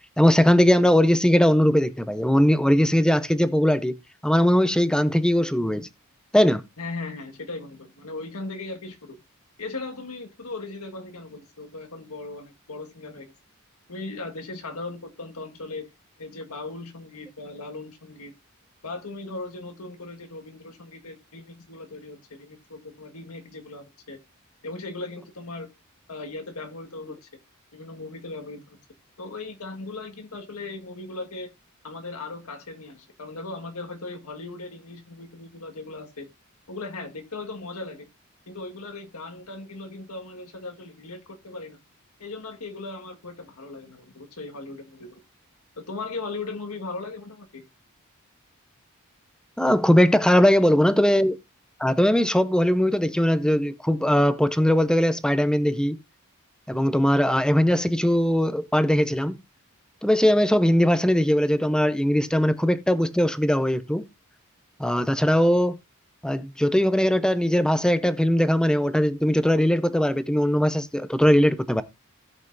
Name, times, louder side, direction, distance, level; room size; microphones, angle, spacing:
voice 1, 0.2-4.0 4.2-5.9 6.3-6.6 49.6-51.3 51.8-56.0 56.7-59.4 60.0-64.0 64.8-65.8 66.2-71.8, equal, 5° left, 0.6 m, -20 dB
voice 2, 6.8-9.2 9.6-13.3 13.9-15.9 16.2-18.3 18.8-24.2 24.6-25.7 26.1-27.3 27.7-28.8 29.2-31.5 31.8-36.3 36.7-38.1 38.5-41.8 42.2-45.2 45.8-47.6 50.2-50.6, left 3 dB, 85° left, 1.6 m, -38 dB
16.5 x 5.5 x 2.6 m
head